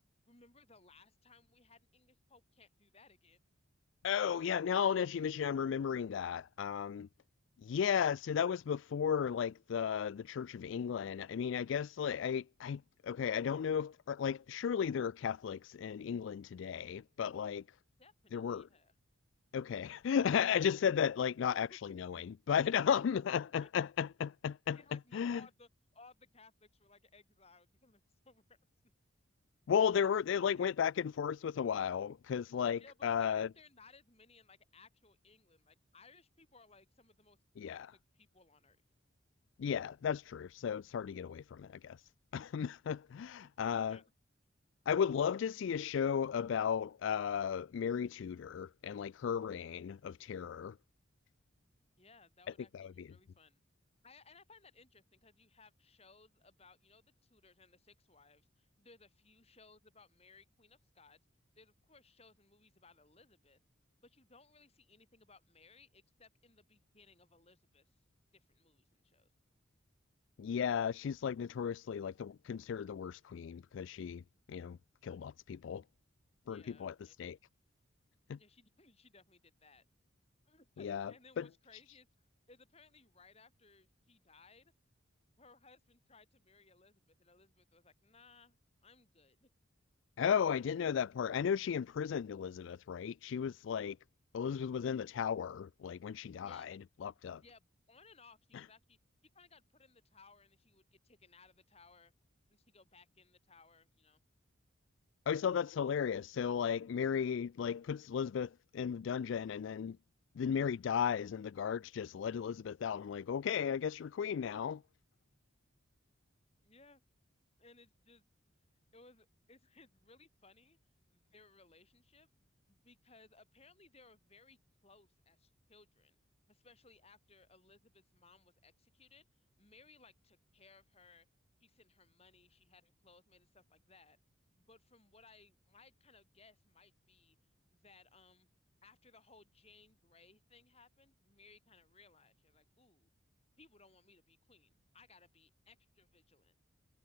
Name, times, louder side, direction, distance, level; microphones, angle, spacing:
voice 1, 0.2-3.4 18.0-18.9 21.5-21.8 23.0-23.1 23.6-23.7 24.7-28.6 30.3-30.6 32.7-37.4 37.6-38.8 43.4-44.0 52.0-53.6 54.0-61.2 61.5-63.6 64.0-67.9 68.3-69.3 76.5-77.2 78.4-79.8 80.4-82.1 82.5-84.7 85.4-88.6 88.8-89.5 96.4-96.7 97.4-99.0 99.3-102.1 102.5-104.2 116.6-117.0 117.6-118.2 118.9-120.8 121.1-122.3 122.7-126.1 126.5-129.3 129.6-131.3 131.6-134.2 134.6-137.4 137.7-138.5 138.8-143.1 143.6-146.5, left 4 dB, 30° left, 6.7 m, -63 dB
voice 2, 4.0-7.1 7.6-17.6 18.3-18.7 19.5-25.4 29.7-33.5 37.6-37.9 39.6-42.0 42.3-44.0 44.9-50.8 52.7-53.1 70.4-74.2 74.5-74.8 75.0-75.8 76.5-77.4 78.3-78.4 80.8-81.1 81.4-81.5 90.2-94.0 94.3-97.4 105.3-110.0 110.4-114.8, left 7 dB, 70° left, 0.3 m, -35 dB
head